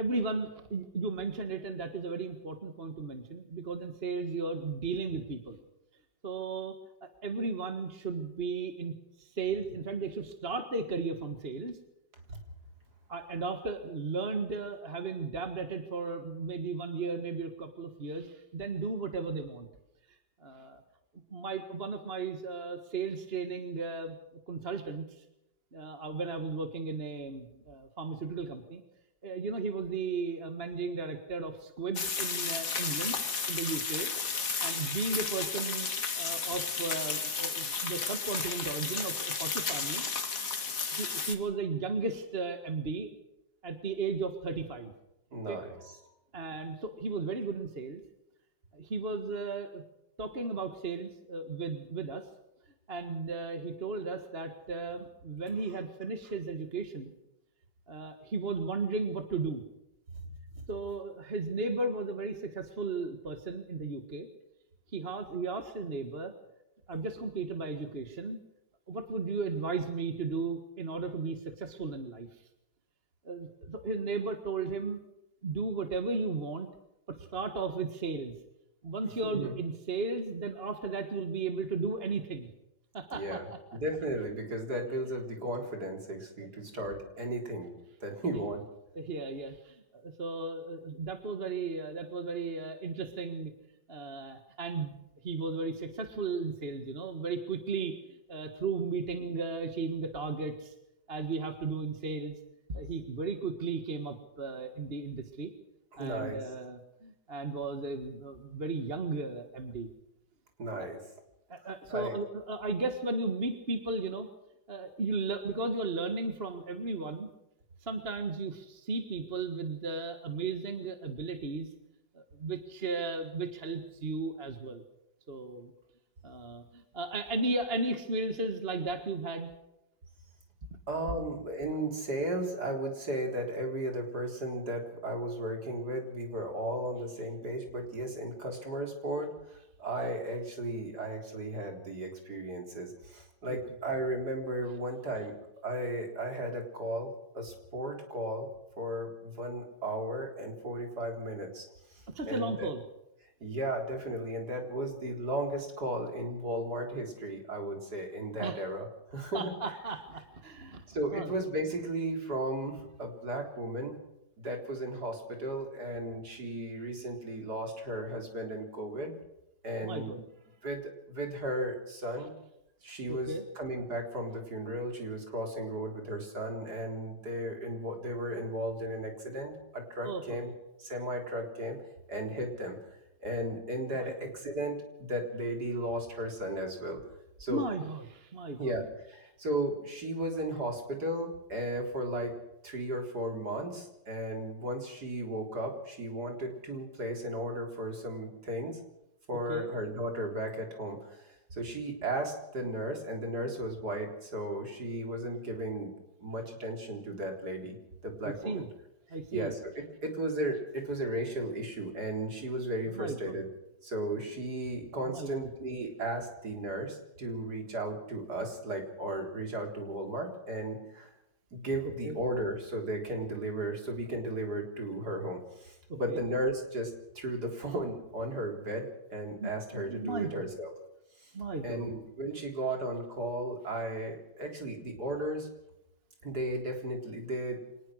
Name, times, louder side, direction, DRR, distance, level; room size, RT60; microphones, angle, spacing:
voice 1, 0.0-5.6 6.2-11.8 13.1-19.7 20.4-20.8 21.3-24.2 24.5-25.2 25.7-28.8 29.2-33.2 33.5-34.1 34.6-35.9 36.2-40.0 40.9-43.1 43.6-44.9 45.5-45.6 46.3-48.0 48.7-49.8 50.2-52.3 52.9-57.1 57.9-59.6 60.7-64.3 64.9-66.3 66.9-68.4 68.9-72.4 73.2-75.0 75.4-76.7 77.1-78.3 78.8-82.5 82.9-83.6 88.3-88.4 88.9-93.5 93.9-94.9 95.2-100.7 101.1-102.4 102.7-105.5 106.0-109.9 110.8-110.9 111.5-114.3 114.7-117.3 117.8-121.7 122.1-124.8 125.3-125.7 126.2-129.5 143.5-143.6 152.1-152.8 158.4-158.6 159.3-161.3 169.8-170.2 173.1-173.4 180.0-180.4 183.9-184.3 187.5-188.8 199.3-199.7 208.2-208.7 209.1-209.5 212.9-213.4 215.1-215.5 222.0-222.2 225.9-226.2 229.4-230.5 231.3-231.9, right 4 dB, 35° right, 7 dB, 1.8 m, -35 dB
sound 1, 32.0-41.4, left 5 dB, 50° left, 2.3 m, -33 dB
voice 2, 45.3-45.8 79.2-79.6 83.1-83.5 83.7-87.7 88.0-88.6 105.9-106.4 110.6-111.0 111.9-112.2 130.9-145.4 145.6-148.5 148.8-152.7 153.4-159.5 160.9-164.0 164.4-169.1 169.6-170.1 170.6-172.3 172.8-180.5 180.8-181.8 182.1-182.8 183.2-187.0 187.4-187.6 188.6-192.4 192.6-198.8 199.3-205.9 206.2-207.8 208.0-208.6 209.3-213.5 213.8-221.1 221.5-230.7 231.2-231.3 231.6-235.5 236.2-237.6, right 1 dB, 60° right, 3 dB, 4.3 m, -35 dB
25.0 x 19.5 x 6.4 m, 0.86 s
omnidirectional pair, 2.0 m